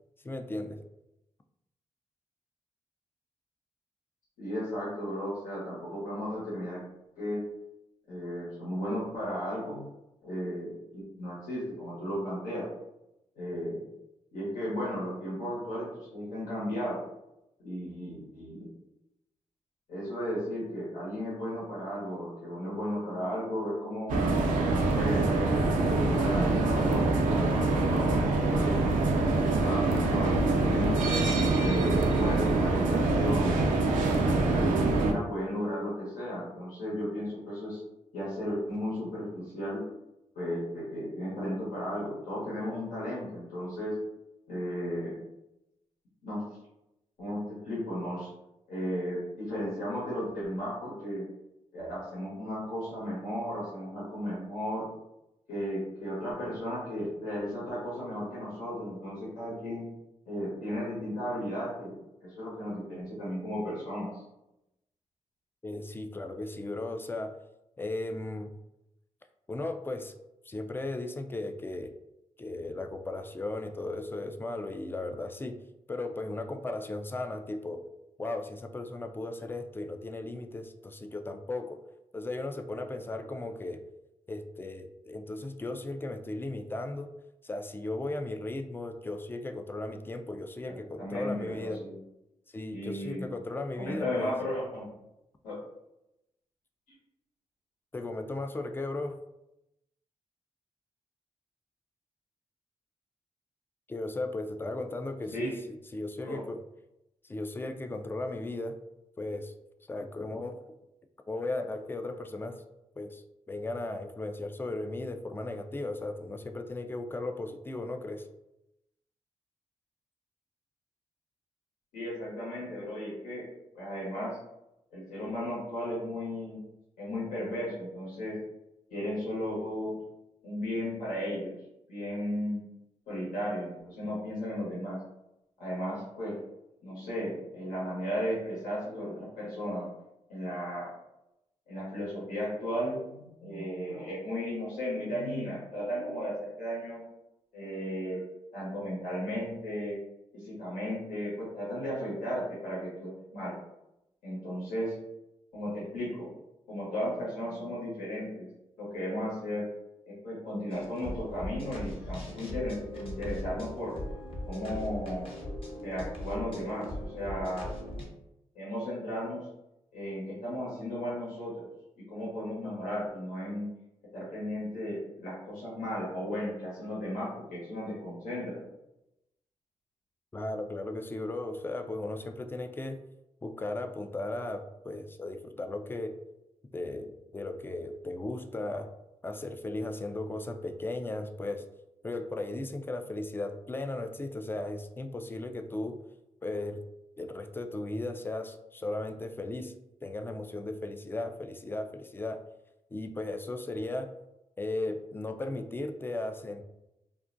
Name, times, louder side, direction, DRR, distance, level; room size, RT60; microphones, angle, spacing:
voice 1, 0.2-0.8 65.6-67.3 67.8-68.5 69.5-70.1 70.5-71.9 72.4-75.6 75.9-77.8 78.2-81.8 82.1-83.8 84.3-87.1 87.4-91.8 92.5-94.3 97.9-99.2 103.9-106.6 107.2-108.8 109.2-109.5 109.9-110.6 111.3-112.5 113.0-118.3 180.3-183.0 183.4-186.1 186.7-188.9 189.2-191.6 192.0-196.0 196.4-196.8 197.2-199.7 200.0-202.4 202.9-204.1 204.6-206.6, left 2 dB, 15° left, 6 dB, 0.3 m, -36 dB
voice 2, 4.4-6.8 7.2-7.4 8.1-9.9 10.2-12.7 13.4-13.8 14.3-17.0 17.6-18.7 19.9-24.2 24.7-28.7 29.6-31.0 31.5-33.5 34.0-37.8 38.1-39.8 40.3-44.0 44.5-45.2 46.2-46.4 47.2-48.3 48.7-51.3 51.7-54.9 55.5-59.8 60.3-64.2 90.7-92.0 92.7-93.2 93.7-94.9 95.4-95.5 105.3-105.5 106.2-106.4 121.9-123.4 123.7-124.4 124.9-126.6 127.0-128.4 128.9-130.0 130.4-131.5 131.9-132.6 133.1-135.0 135.6-136.3 136.8-139.9 140.3-140.9 141.7-147.0 147.5-148.2 148.5-150.0 150.3-153.5 154.2-155.0 155.5-156.3 156.7-158.5 158.8-159.6 160.1-163.9 164.5-165.3 165.8-167.7 168.5-169.5 169.9-171.5 172.1-173.6 174.1-178.6, equal, 80° left, -8 dB, 1.0 m, -35 dB
Shops at the Train Station, 24.1-35.1, right 2 dB, 75° right, 0.4 m, -25 dB
sound 1, 160.7-168.0, left 1 dB, 40° left, 0.9 m, -39 dB
2.4 x 2.1 x 2.5 m, 0.89 s
supercardioid pair, 45°, 14 cm